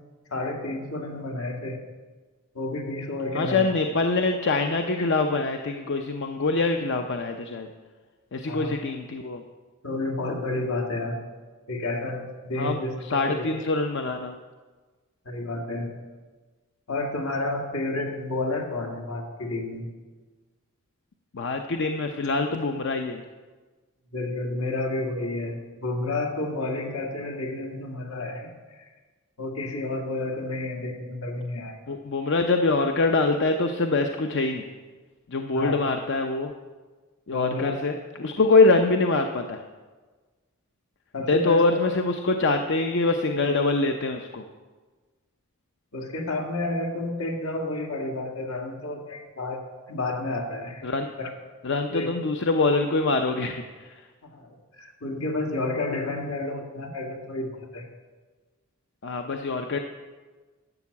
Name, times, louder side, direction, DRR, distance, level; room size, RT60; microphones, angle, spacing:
voice 1, 0.3-1.8 2.5-3.7 8.5-8.7 9.8-11.2 11.7-13.5 15.3-15.9 16.9-19.9 24.1-28.8 29.4-31.8 35.5-35.7 37.3-37.7 41.1-41.6 45.9-50.8 51.2-51.3 51.9-52.1 54.2-57.9, left 2 dB, 75° left, 1 dB, 2.1 m, -30 dB
voice 2, 3.3-7.7 8.3-9.4 12.6-14.4 21.3-23.2 31.9-34.6 35.3-36.5 37.3-39.6 41.3-44.4 50.8-51.1 51.6-54.0 59.0-59.8, left 3 dB, 55° left, 5 dB, 0.7 m, -24 dB
12.0 x 6.9 x 8.4 m, 1.4 s
head